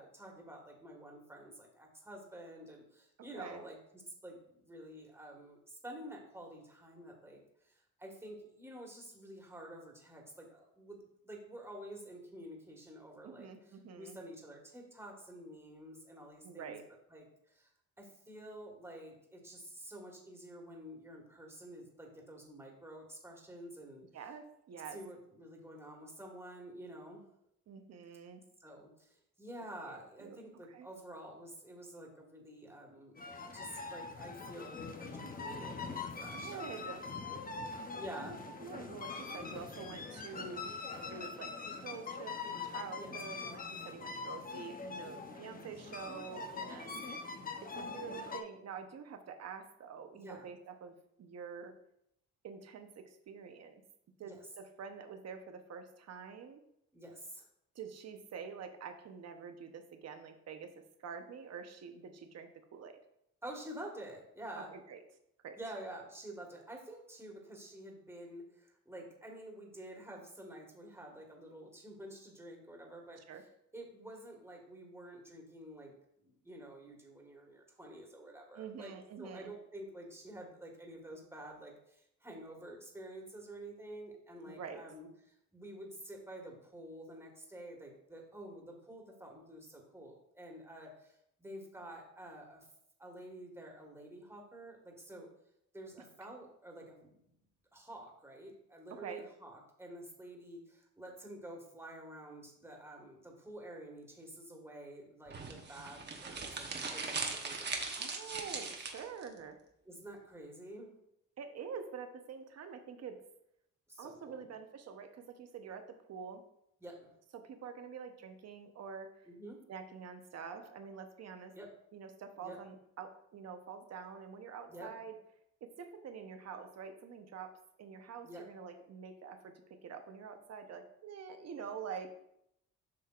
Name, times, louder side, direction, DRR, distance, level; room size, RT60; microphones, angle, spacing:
voice 1, 0.0-16.8 17.1-17.7 18.0-24.0 24.9-27.2 28.6-33.2 33.5-37.4 37.7-38.4 42.9-43.1 46.7-47.0 50.1-50.5 54.2-54.4 56.9-57.5 63.4-64.7 65.5-73.2 73.7-75.9 76.2-92.7 93.0-95.3 95.7-97.3 97.7-108.3 109.8-110.9 113.9-114.5 116.8-117.1 119.2-119.6 121.5-121.7 122.4-122.6 124.7-124.9 128.2-128.4, right 1 dB, 10° right, 0 dB, 1.7 m, -49 dB
voice 2, 3.2-3.6 13.2-14.2 16.4-16.9 24.1-25.0 27.7-28.4 29.9-30.4 30.7-30.9 36.3-37.0 38.2-47.0 47.6-51.7 52.4-53.8 54.2-56.6 57.7-63.0 64.7-65.0 65.4-65.6 73.2-73.4 78.5-79.5 84.5-84.8 98.9-99.2 108.0-109.6 111.4-113.2 114.0-116.4 117.3-119.3 119.7-121.5 121.9-125.2 125.6-132.1, right 6 dB, 55° right, 7 dB, 0.9 m, -47 dB
Kamakura Leaf Music - Japan, 33.2-48.4, left 4 dB, 30° left, 0.7 m, -43 dB
sound 1, 105.3-109.3, right 4 dB, 35° right, 1.0 m, -40 dB
7.7 x 5.4 x 2.5 m, 0.77 s
cardioid pair, 90°, 30 cm